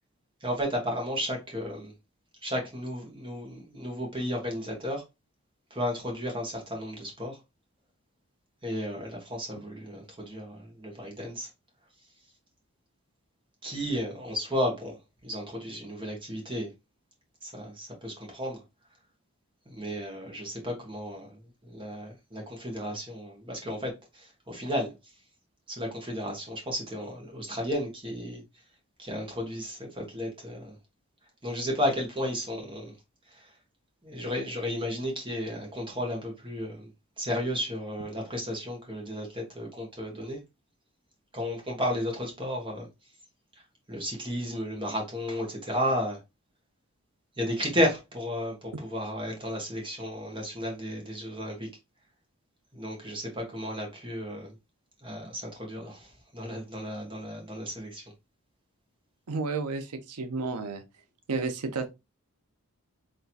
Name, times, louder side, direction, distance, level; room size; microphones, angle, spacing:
voice 1, 0.4-1.9 2.4-5.0 5.7-7.4 8.6-11.5 13.6-15.0 15.2-16.7 17.4-18.6 19.7-24.9 25.7-28.4 29.0-30.7 31.4-32.9 33.3-33.5 34.0-36.9 37.2-40.4 41.3-42.9 43.9-46.2 47.4-51.7 52.7-54.5 55.0-58.0, equal, 20° right, 1.2 m, -33 dB
voice 2, 59.3-60.8 61.3-61.8, right 4 dB, 90° right, 0.7 m, -31 dB
4.3 x 3.0 x 2.7 m
head